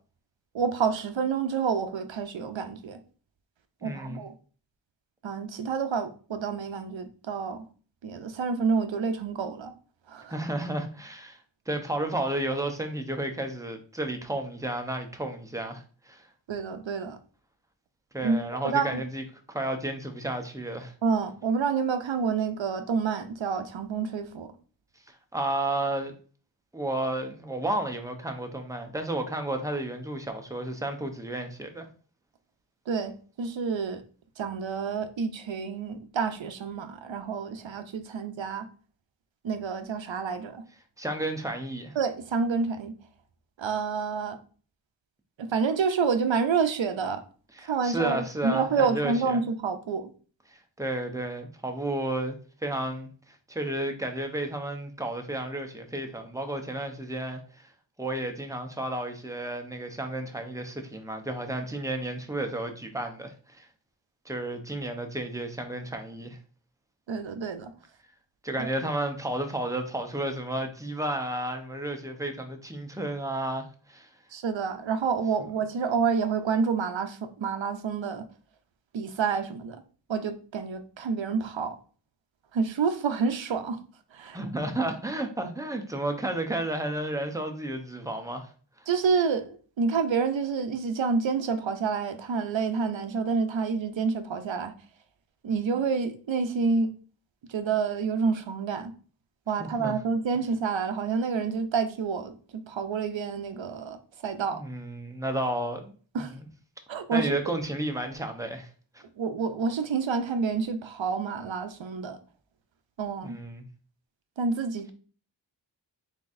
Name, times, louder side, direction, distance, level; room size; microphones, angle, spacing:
voice 1, 0.5-3.0 3.8-4.3 5.2-7.6 8.0-9.7 10.1-10.4 16.5-17.2 18.2-18.4 18.6-19.0 21.0-24.5 32.9-33.1 33.4-34.0 34.4-38.7 39.4-40.6 42.0-42.9 43.6-44.4 45.4-47.2 47.6-50.1 67.1-67.7 68.6-68.7 74.3-78.2 78.9-79.8 80.1-81.8 82.5-83.8 84.1-84.4 88.9-94.7 95.4-96.9 97.5-98.9 99.5-104.6 106.1-106.3 106.9-107.3 109.2-112.2 113.0-113.4 114.4-114.9, right 5 dB, 75° right, 0.6 m, -28 dB
voice 2, 3.8-4.2 10.3-11.4 11.7-16.3 18.1-19.2 19.5-20.9 25.3-26.1 26.7-31.9 41.0-42.0 47.5-49.4 50.5-57.7 58.0-63.7 64.3-66.4 68.4-74.1 75.4-75.5 84.3-88.5 88.8-88.9 99.6-100.0 104.5-105.9 106.2-106.3 107.1-108.7 108.9-109.0 113.2-113.7, right 1 dB, 5° right, 0.6 m, -32 dB
3.9 x 3.5 x 2.5 m
wide cardioid pair, 65°, 45 cm